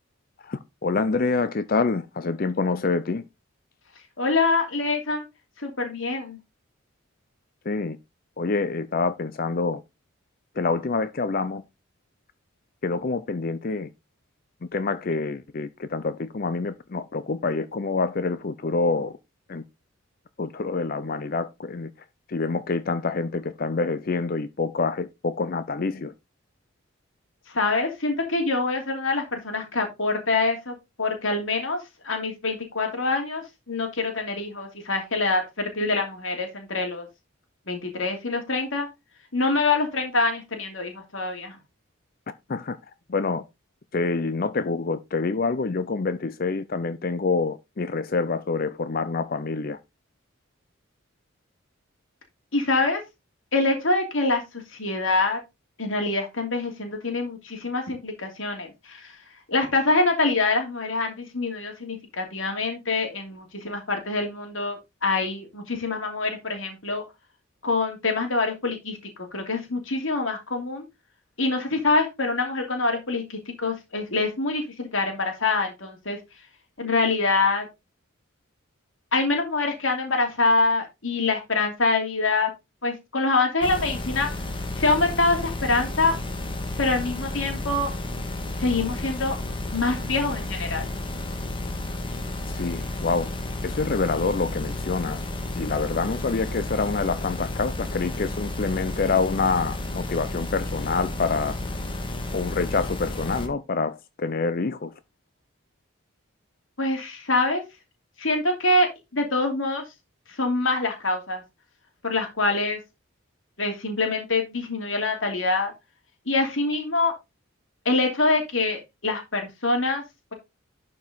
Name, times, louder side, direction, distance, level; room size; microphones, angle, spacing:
voice 1, 0.5-3.2 7.7-8.0 8.4-9.8 10.6-11.6 12.8-13.9 14.7-19.1 19.5-19.6 20.4-21.9 22.3-26.1 42.5-42.8 43.1-43.4 43.9-49.8 92.5-93.3 93.6-95.2 95.6-101.6 102.3-104.9, left 4 dB, 45° left, 0.5 m, -26 dB
voice 2, 4.2-5.2 5.6-6.4 27.5-31.8 32.0-37.1 37.7-38.9 39.3-41.5 52.5-53.0 53.5-54.4 54.7-55.4 55.8-59.1 59.5-67.0 67.6-69.0 69.3-70.8 71.4-76.2 76.8-77.7 79.1-82.5 82.8-84.3 84.7-86.1 86.8-87.9 88.6-89.3 89.7-90.9 106.8-107.6 108.2-109.8 110.4-111.4 112.0-112.8 113.6-115.7 116.3-117.1 117.8-120.0, left 3 dB, 75° left, 2.8 m, -25 dB
sound 1, 83.6-103.5, left 2 dB, 25° left, 1.6 m, -32 dB
11.5 x 5.3 x 3.9 m
head